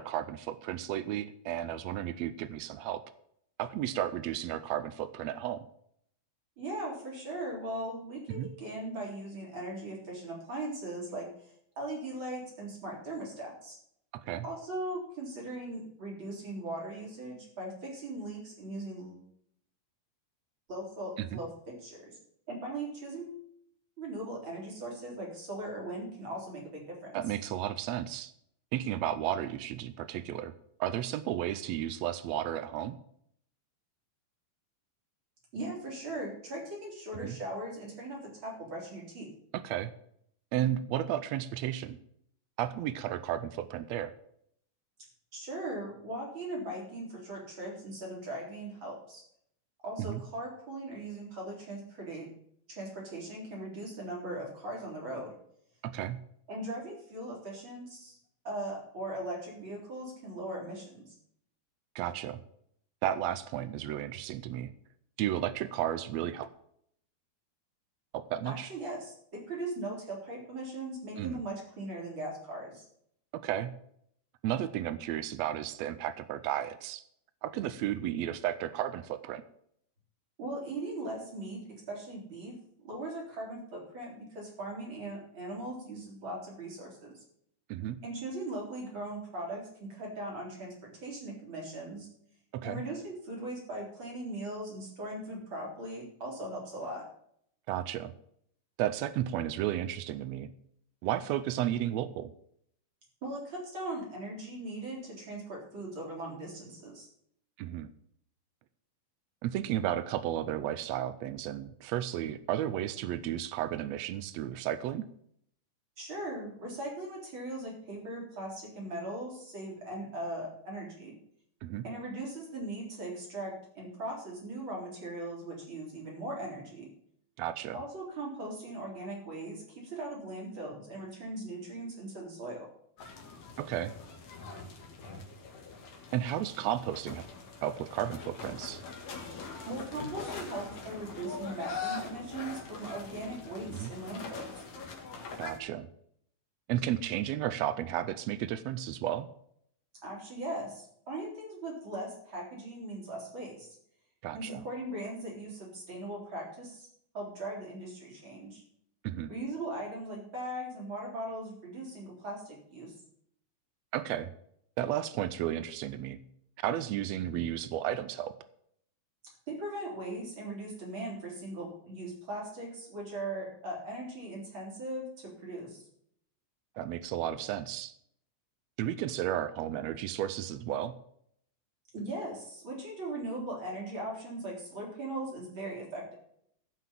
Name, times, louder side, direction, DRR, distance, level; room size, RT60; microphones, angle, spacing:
voice 1, 0.0-3.0 3.6-5.7 8.3-8.5 14.1-14.5 21.2-21.4 27.1-28.3 28.7-30.5 30.8-32.9 37.2-37.4 39.5-39.9 40.5-42.0 42.6-44.1 50.0-50.2 55.8-56.2 61.9-62.4 63.0-64.7 65.2-66.5 68.1-68.7 71.2-71.4 73.3-73.7 74.4-77.0 77.4-79.4 87.7-88.0 92.5-92.8 97.7-98.1 98.8-100.5 101.0-102.3 107.6-107.9 109.4-115.1 121.6-121.8 127.4-127.8 133.6-133.9 136.1-137.2 137.6-138.8 143.7-143.9 145.4-145.9 146.7-149.3 154.2-154.6 159.0-159.3 163.9-164.3 164.8-166.2 166.6-168.3 176.8-177.9 178.8-180.9, right 12 dB, 85° right, 13 dB, 1.5 m, -33 dB
voice 2, 6.6-13.8 14.4-19.2 20.7-22.2 22.5-23.4 24.0-27.2 35.5-39.3 45.3-49.2 49.8-52.3 52.7-55.3 56.5-58.2 58.4-61.1 68.4-72.9 80.4-87.2 88.0-92.1 92.6-97.0 103.2-107.1 116.0-121.2 121.8-126.9 127.7-132.7 139.7-144.6 150.0-153.8 154.3-156.9 157.1-158.6 159.3-162.9 169.5-175.8 181.9-186.2, right 1 dB, 35° right, -2 dB, 4.5 m, -39 dB
sound 1, 133.0-145.6, left 4 dB, 60° left, 2.9 m, -43 dB
15.0 x 5.9 x 7.5 m, 0.70 s
omnidirectional pair, 3.7 m